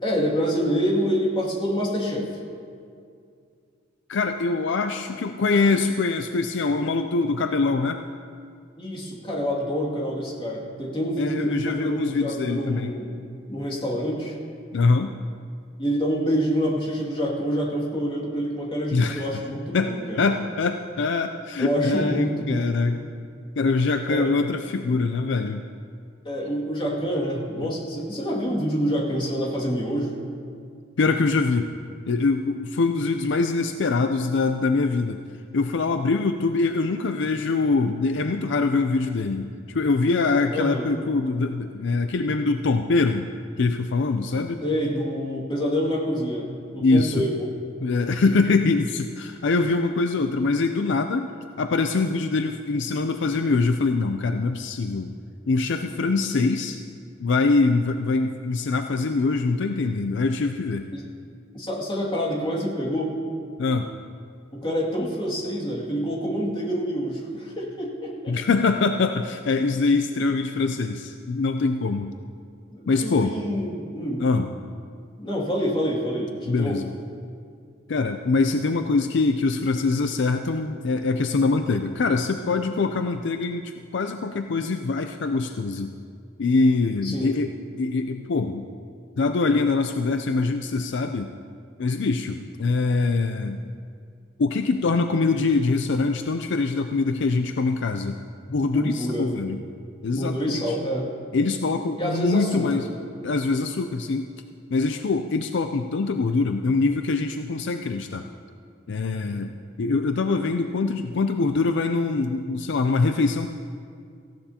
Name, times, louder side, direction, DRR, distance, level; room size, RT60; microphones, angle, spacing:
voice 1, 0.0-2.3 8.8-13.2 13.5-14.4 15.8-20.2 21.6-22.7 24.1-24.3 26.2-30.1 40.5-40.9 44.6-47.5 60.9-61.1 61.5-63.1 64.5-68.4 72.7-74.2 75.2-76.9 87.0-87.3 98.7-99.3 100.1-101.1 102.0-102.8, equal, 25° left, -4 dB, 2.4 m, -27 dB
voice 2, 4.1-8.0 11.2-12.9 14.7-15.1 18.9-19.2 19.7-19.9 20.2-23.0 23.6-25.6 31.0-31.7 32.1-35.2 35.5-43.3 43.6-44.6 46.8-47.3 47.8-51.3 51.6-55.1 55.5-56.8 57.2-60.9 63.6-63.9 68.3-72.1 72.9-73.4 74.2-74.5 76.5-76.9 77.9-85.9 86.4-87.5 87.8-88.7 89.2-91.3 91.8-93.6 94.4-98.2 98.5-99.6 100.0-100.6 101.3-102.9 103.2-104.3 104.7-108.2 108.9-109.5 109.8-113.5, left 3 dB, 65° left, 7 dB, 0.5 m, -23 dB
18.0 x 15.5 x 2.9 m, 2.3 s
head